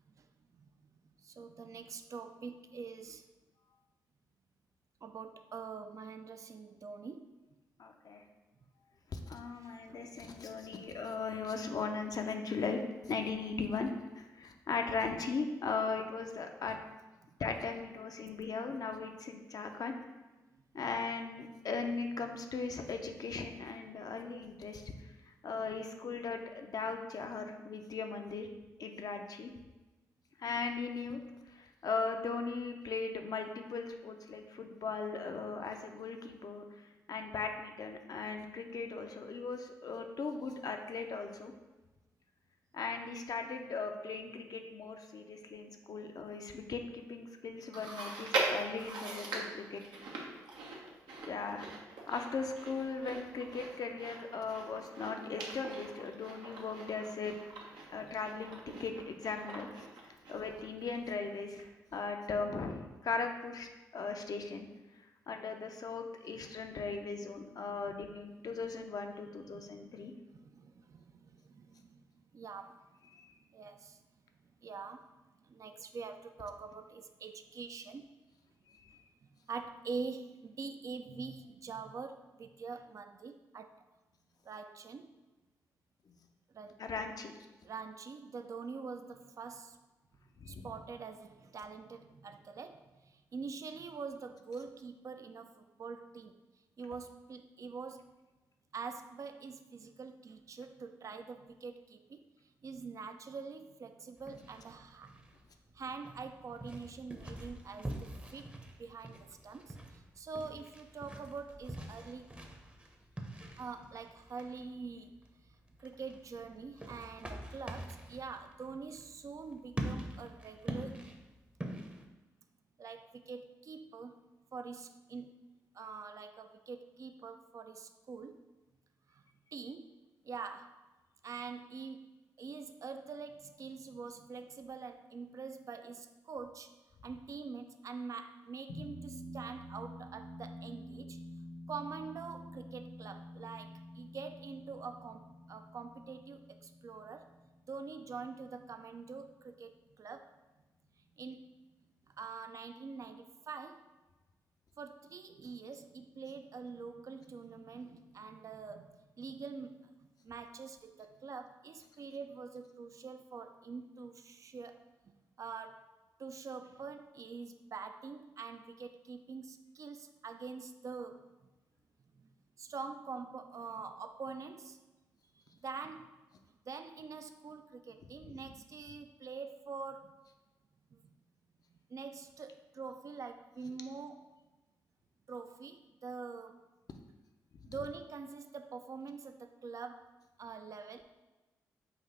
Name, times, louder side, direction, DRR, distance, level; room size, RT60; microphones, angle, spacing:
voice 1, 0.5-3.2 5.0-7.3 9.6-10.3 17.3-17.4 20.6-20.7 58.0-58.1 66.3-66.5 67.9-68.0 69.5-72.8 73.5-74.0 74.6-75.1 75.4-78.1 79.5-83.7 84.4-85.1 86.5-86.8 87.6-89.8 90.5-96.4 96.8-98.1 98.7-105.3 105.7-108.5 108.8-112.3 113.6-115.2 115.8-121.0 122.8-124.2 124.5-125.3 125.7-128.4 129.1-129.2 129.5-129.9 130.2-130.8 131.2-132.1 132.4-136.7 137.0-141.2 141.7-147.3 147.7-150.3 151.2-151.6 152.1-153.9 154.8-165.8 166.2-171.2 172.2-172.3 172.6-174.8 175.4-176.2 176.7-180.2 180.9-181.0 181.9-184.3 185.3-186.7 187.7-190.1 190.4-191.0, right 5 dB, 45° right, 8 dB, 0.3 m, -45 dB
voice 2, 7.8-8.2 9.1-16.8 17.4-19.9 20.7-25.1 25.4-28.5 28.8-29.5 30.4-31.2 31.5-36.6 37.1-41.5 42.7-49.8 51.2-51.7 52.1-57.3 57.9-59.7 60.3-61.7 61.9-64.7 65.3-70.1 73.1-73.3 78.7-79.1 86.1-86.2 86.8-87.3 90.4-90.7 178.2-178.3, left 4 dB, 55° left, 5 dB, 0.5 m, -38 dB
Chewing mastication, 47.7-61.3 61.6-61.7 62.5-62.6, right 3 dB, 80° right, 0.7 m, -42 dB
sound 1, 104.2-122.1, right 1 dB, 15° right, 0.7 m, -45 dB
sound 2, 138.7-149.4, equal, 80° left, 1.1 m, -49 dB
4.0 x 2.6 x 4.3 m, 1.1 s
hypercardioid pair, 40°, 8 cm